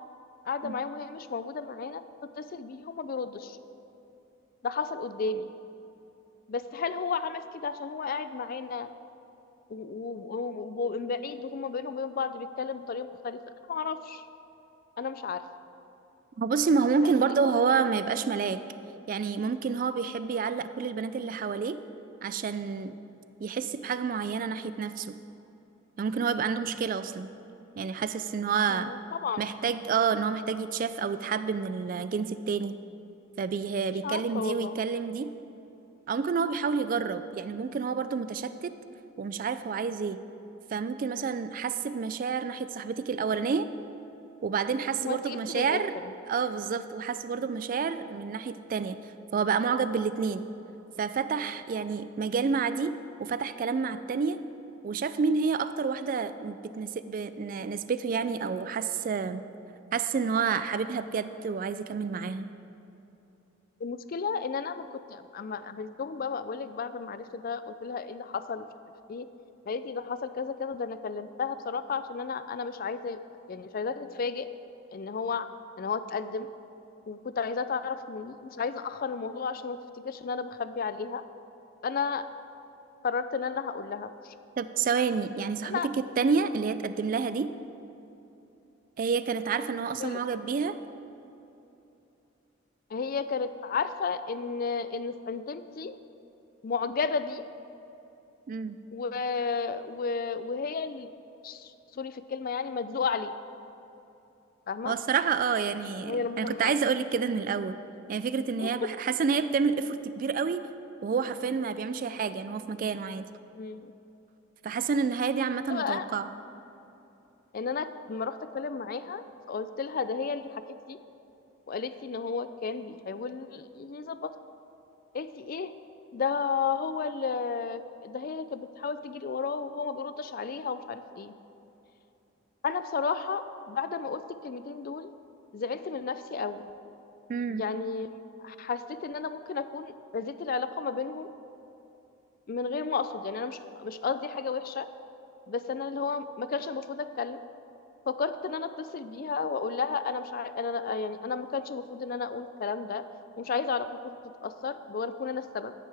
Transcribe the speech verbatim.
قاعده معاهم وهي مش موجوده معانا، بتصل بيهم وما بيردش. ده حصل قدامي. بس هل هو عمل كده عشان هو قاعد معانا ومن بعيد وهما بينهم وبين بعض بيتكلم بطريقه مختلفه؟ انا ما اعرفش، انا مش عارفه. ما بصي، ما هو ممكن برضه هو ما يبقاش ملاك، يعني ممكن هو بيحب يعلق كل البنات اللي حواليه عشان يحس بحاجة معينة ناحية نفسه. يعني ممكن هو يبقى عنده مشكلة أصلا، يعني حاسس إن هو طبعا محتاج اه إن هو محتاج يتشاف أو يتحب من الجنس التاني، مش فبيكلم عارفه دي والله. ويكلم دي. أو ممكن هو بيحاول يجرب، يعني ممكن هو برضه متشتت ومش عارف هو عايز ايه، فممكن مثلا حس بمشاعر ناحية صاحبتك الأولانية وبعدين حس برضه وانتي اسمك بمشاعر يدخل. اه بالظبط، وحس برضه بمشاعر من ناحية التانية، فهو بقى معجب بالاتنين، ففتح يعني مجال مع دي وفتح كلام مع التانية، وشاف مين هي أكتر واحدة بتناسب نسبته، يعني أو حس حس إن هو حبيبها بجد وعايز يكمل معاها. المشكله ان انا ما كنت اما قابلتهم بقى بقول لك بعد ما عرفت ده قلت لها ايه اللي حصل مش عارف ايه، قالت لي ده حصل كذا كذا. ده انا كلمتها بصراحه عشان انا انا مش عايزه، يعني مش عايزاك تتفاجئ ان هو ان هو اتقدم، وكنت عايزاه تعرف مني، مش عايزه اخر الموضوع عشان ما تفتكرش ان انا بخبي عليها. انا قررت ان انا هقول لها. مش طب ثواني، يعني صاحبتك انا التانية اللي هي تقدم لها دي، هي كانت عارفة إن هو أصلا هي معجب بيها؟ هي كانت عارفه ان ان انتمتي معجبه بيه، امم و... و... وهي اللي سوري في الكلمه يعني مدلوقه عليه، هو فاهمه؟ الصراحة اه يعني هي أنا كنت عايزة أقولك كده من الأول، يعني فكرة إن هي بح- حاسة إن هي بتعمل إفورت كبير قوي وهو حرفيا ما بيعملش أي حاجة، يعني هو في مكانه عادي، مم. فحاسة إن النهاية دي عامة بقى متوقعة. ان انا لما رحت اتكلم معاها فقلت لها ده هي اللي حكت لي وقالت لي ان هو كان بيحاول يظبطها. قالت لي ايه ده هو اللي ده هي اللي كانت بتحاول تجري وراه وهو ما بيردش عليها ومش عارف ايه. انا بصراحه بعد ما قلت الكلمتين دول زعلت من نفسي قوي، امم يعني حسيت ان انا ممكن اكون اذيت العلاقه ما بينهم من غير ما اقصد، يعني انا مش مش قصدي حاجه وحشه، بس انا اللي هو ما كانش المفروض اتكلم. فكرت ان انا اتصل بيها واقول لها انا مش عاي... انا يعني انا ما كانش المفروض ان انا اقول الكلام ده، ومش عايزه علاقتكم تتاثر وانا اكون انا السبب.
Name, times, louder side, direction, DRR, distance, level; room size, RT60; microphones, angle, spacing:
voice 1, 0.5-2.0 2.4-3.6 4.6-5.5 6.5-8.9 9.7-13.4 13.7-14.3 15.0-15.4 17.3-17.6 28.7-29.4 34.0-34.8 45.0-46.1 63.8-68.7 69.1-69.3 69.7-73.2 73.5-74.5 74.9-75.5 75.8-76.5 77.1-79.8 80.0-81.2 81.8-82.3 83.0-84.3 85.6-85.9 90.0-90.2 92.9-96.0 96.6-97.4 98.9-101.1 101.4-103.3 104.7-104.9 106.1-106.7 108.6-108.9 113.5-113.9 115.7-116.1 117.5-121.0 121.7-124.3 125.1-125.7 126.1-131.3 132.6-135.1 135.5-136.6 137.5-138.1 138.4-141.3 142.5-144.9 145.5-147.4 148.1-153.0 153.4-154.1 154.4-155.7, left 5 dB, 45° left, 12 dB, 0.4 m, -33 dB
voice 2, 16.4-18.6 19.1-21.8 22.2-22.9 23.4-25.1 26.0-27.3 27.8-28.9 29.4-32.8 33.4-35.3 36.1-38.7 39.2-40.2 40.7-43.7 44.4-45.9 46.3-49.0 49.3-50.5 51.0-54.4 54.8-59.4 59.9-62.5 84.6-87.5 89.0-90.8 98.5-98.8 104.8-107.7 108.1-110.6 111.0-113.3 114.6-116.3 137.3-137.6, right 5 dB, 45° right, 13 dB, 0.3 m, -29 dB
13.5 x 9.6 x 3.4 m, 2.9 s
head